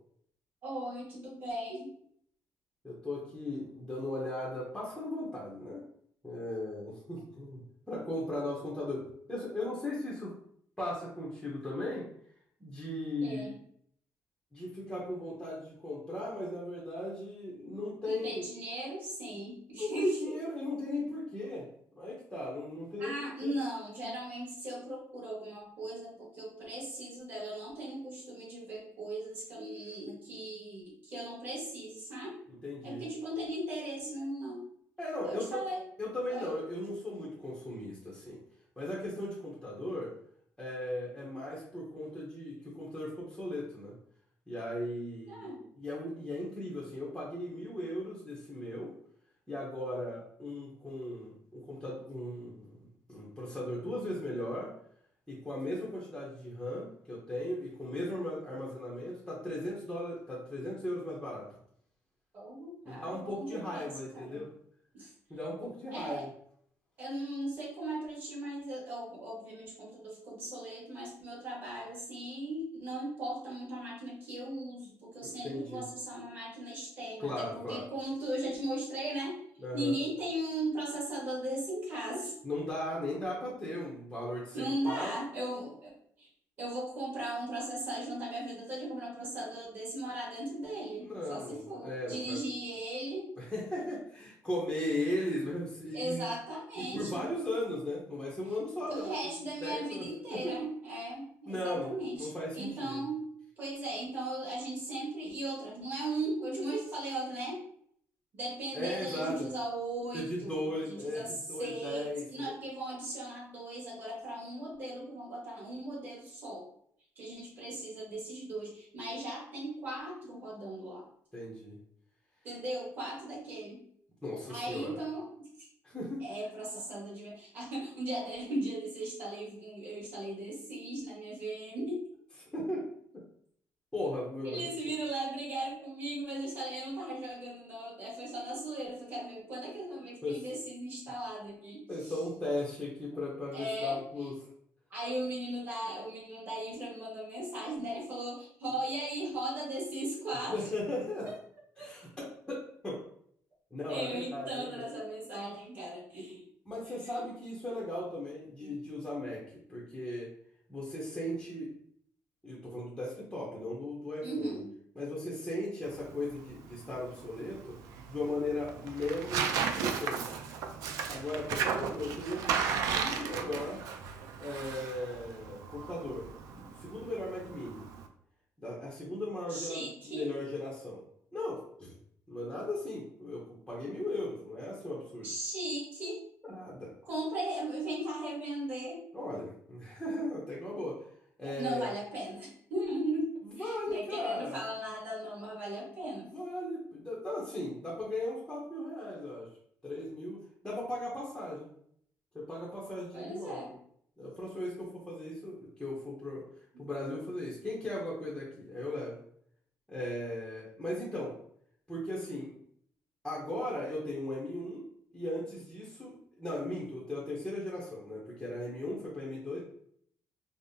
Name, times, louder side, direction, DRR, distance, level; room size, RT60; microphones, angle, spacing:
voice 1, 0.6-1.9 13.2-13.5 18.0-20.4 23.0-32.4 32.8-34.6 35.2-35.8 36.3-36.5 45.3-45.7 62.3-64.4 64.9-65.1 65.9-66.2 67.0-79.4 79.7-82.3 84.5-86.3 86.6-93.3 95.9-97.3 98.9-103.3 103.6-107.6 108.3-110.6 110.9-116.7 117.1-121.0 122.4-123.8 124.5-125.7 126.2-132.0 134.4-142.2 143.5-144.3 144.9-150.6 151.8-151.9 153.9-156.4 157.1-157.2 158.6-158.7 164.2-164.7 179.5-180.3 185.2-186.2 187.1-189.0 191.4-193.3 193.6-196.3 203.1-203.7, right 1 dB, 30° right, -5 dB, 1.4 m, -38 dB
voice 2, 2.8-5.8 6.2-10.3 10.8-12.0 12.6-13.5 14.5-18.5 19.8-21.7 21.9-23.1 23.4-23.6 32.5-33.0 35.0-35.6 36.0-38.4 38.8-40.1 40.6-43.9 44.5-45.4 45.8-48.9 49.5-54.7 55.3-61.5 62.9-64.5 65.3-66.3 75.2-75.8 77.2-77.8 79.6-79.9 82.4-85.1 91.0-92.4 93.4-96.2 96.8-99.1 99.6-100.6 101.5-103.0 108.7-109.4 110.1-112.5 121.3-121.7 124.2-124.9 125.8-126.2 132.4-132.8 133.9-134.7 140.2-140.4 141.9-144.3 150.5-151.3 151.8-153.0 153.7-154.9 156.1-156.2 156.7-160.3 160.7-161.7 162.4-164.6 165.0-167.8 168.1-170.4 171.0-173.8 174.4-177.8 178.6-181.0 181.3-181.9 182.3-185.3 186.5-186.9 189.1-191.1 191.4-191.9 193.4-194.6 196.3-199.5 199.8-201.7 202.3-203.6 204.2-206.4 206.8-209.2 209.9-211.3 211.9-212.5 213.2-214.8 215.1-219.6, left 1 dB, 5° left, -6 dB, 0.7 m, -37 dB
Tearing, 165.8-178.1, right 6 dB, 80° right, 0.4 m, -35 dB
5.2 x 2.0 x 2.7 m, 0.65 s
cardioid pair, 175°, 6 cm